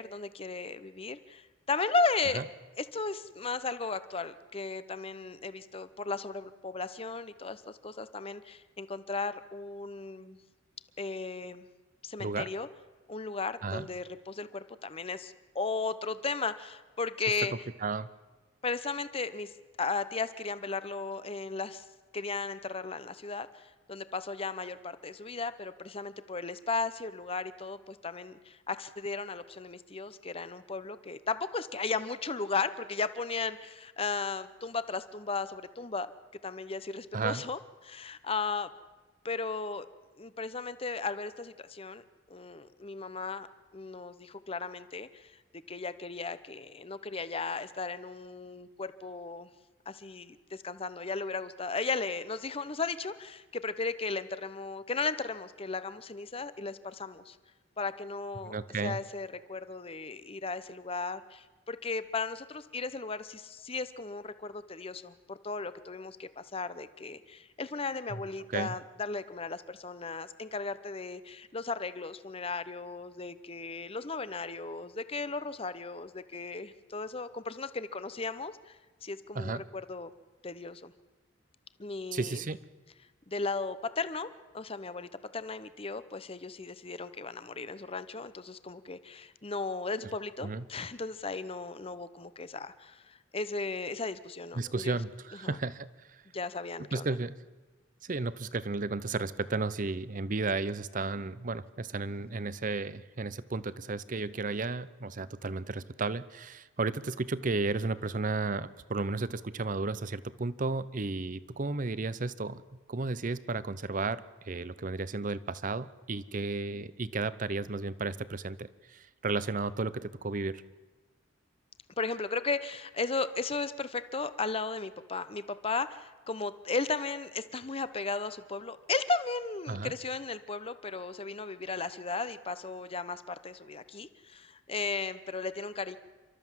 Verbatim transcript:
dónde quiere vivir. También lo de Ajá. esto es más algo actual, que también he visto por la sobrepoblación y todas estas cosas, también encontrar un, eh, ¿Lugar? cementerio, un lugar Ajá. donde repose el cuerpo también es otro tema, Sí, está porque complicado. precisamente mis, ah, tías querían velarlo en las querían enterrarla en la ciudad, donde pasó ya mayor parte de su vida, pero precisamente por el espacio, el lugar y todo, pues también accedieron a la opción de mis tíos, que era en un pueblo que tampoco es que haya mucho lugar, porque ya ponían, ah, tumba tras tumba sobre tumba, que también ya es Ajá. irrespetuoso. Ah, pero, mm, precisamente al ver esta situación, mm, mi mamá nos dijo claramente de que ella quería que no quería ya estar en un cuerpo así descansando, ya le hubiera gustado a ella le nos dijo nos ha dicho que prefiere que la enterremos que no la enterremos, que la hagamos ceniza y la esparzamos, para que Mm, no sea okey. ese recuerdo de ir a ese lugar, porque para nosotros ir a ese lugar sí sí es como un recuerdo tedioso, por todo lo que tuvimos que pasar, de que el funeral de mi Mm, okey. abuelita, darle de comer a las personas, encargarte de los arreglos funerarios, de que los novenarios, de que los rosarios, de que todo eso con personas que ni conocíamos, sí es como un Ajá. recuerdo tedioso. Sí, sí, Mi sí. del lado paterno, o sea, mi abuelita paterna y mi tío, pues ellos sí decidieron que iban a morir en su rancho, entonces como que no en su Mm, pueblito, ujú. entonces ahí no no hubo como que esa ese esa discusión, ¿no? Ellos Discusión. ajá, ya sabían qué Pues que al onda. fin sí, no, pues que al final de cuentas se respetan, ¿no? Si en vida ellos están, bueno, están en en ese en ese punto de que, ¿sabes qué? Yo quiero allá, o sea, totalmente respetable. Ahorita te escucho que eres una persona, pues, por lo menos se te escucha madura hasta cierto punto, y, ¿tú cómo me dirías esto? ¿Cómo decides para conservar, eh, lo que vendría siendo del pasado y qué y qué adaptarías más bien para este presente, relacionado a todo lo que te tocó vivir? Por ejemplo, creo que eso eso es perfecto al lado de mi papá. Mi papá, como él también está muy apegado a su pueblo, él también Ajá. creció en el pueblo, pero se vino a vivir a la ciudad y pasó ya más parte de su vida aquí, eh, pero le tiene un cariño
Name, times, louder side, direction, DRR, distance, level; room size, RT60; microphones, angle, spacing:
voice 1, 0.0-2.4 2.8-10.4 11.0-11.7 12.0-12.7 13.1-17.5 18.6-19.5 19.8-21.9 22.1-36.1 36.4-38.7 39.2-39.9 40.2-42.0 42.3-43.5 43.7-45.4 45.7-49.5 49.9-57.4 57.8-58.6 58.8-80.1 80.4-80.9 81.8-82.4 83.3-84.3 84.5-95.0 95.4-95.6 96.3-97.1 122.0-136.0, left 4 dB, 30° left, 14 dB, 0.8 m, -35 dB
voice 2, 58.4-59.0 68.1-68.2 68.5-68.7 79.3-79.6 82.1-82.6 90.4-90.7 94.5-95.9 96.9-97.4 98.0-112.6 112.9-120.6 129.7-129.9, right 3 dB, 45° right, 17 dB, 0.7 m, -33 dB
29.0 x 13.0 x 7.4 m, 1.3 s
head